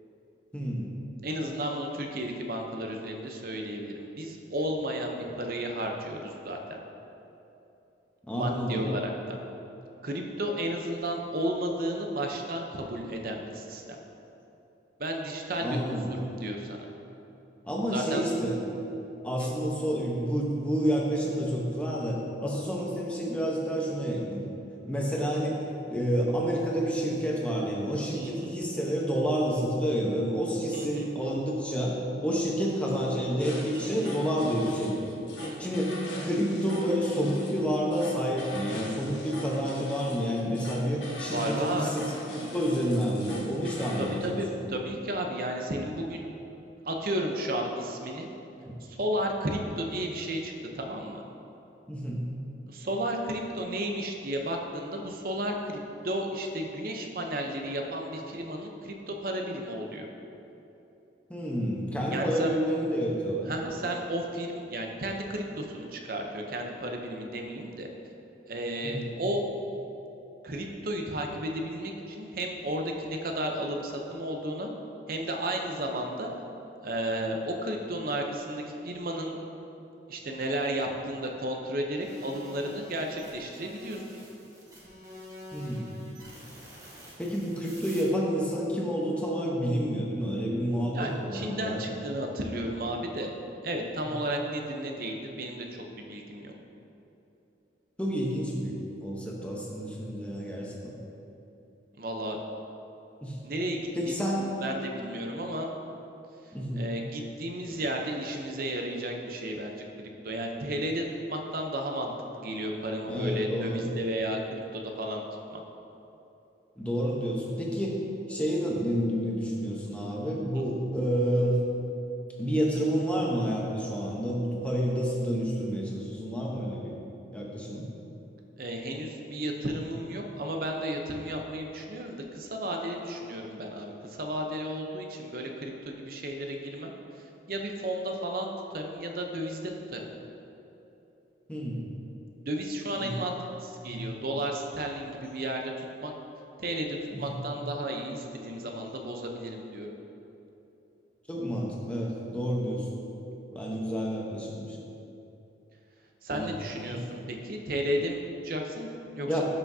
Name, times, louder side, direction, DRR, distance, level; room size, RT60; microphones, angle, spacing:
voice 1, 0.5-0.9 8.2-8.9 15.6-16.1 17.6-18.6 19.2-24.4 24.8-25.6 25.9-35.1 35.6-44.6 48.6-48.8 51.9-52.2 61.3-63.5 68.8-69.1 85.5-85.9 87.2-91.8 98.0-100.9 103.2-103.4 103.9-104.5 106.5-106.9 113.0-113.9 116.8-118.0 118.3-121.6 122.4-126.9 127.3-127.9 141.5-141.8 143.0-143.1 143.8-144.1 147.1-147.5 151.3-152.9 153.5-154.8 156.3-156.5 156.9-157.0 159.3-159.4, equal, 5° left, -3 dB, 1.0 m, -29 dB
voice 2, 1.2-6.8 8.3-9.4 10.0-14.0 15.0-16.9 17.9-18.2 19.4-19.6 28.1-28.3 30.7-31.1 33.7-34.1 35.4-35.8 41.3-41.9 44.0-46.2 46.9-48.3 48.8-51.2 52.7-60.1 62.1-62.5 63.5-67.9 68.5-69.5 70.4-74.7 75.1-76.3 76.8-79.4 80.1-84.0 90.9-93.3 93.6-96.5 102.0-102.4 103.4-104.2 104.6-105.7 106.8-112.1 112.4-115.6 128.6-140.0 142.4-143.3 143.6-146.1 146.6-149.9 156.2-159.4, right 1 dB, 55° right, 2 dB, 0.8 m, -33 dB
sound 1, 33.4-44.2, left 1 dB, 85° left, 1.3 m, -42 dB
sound 2, 82.0-88.0, left 1 dB, 20° right, 1.4 m, -48 dB
12.0 x 5.9 x 2.8 m, 2.9 s
head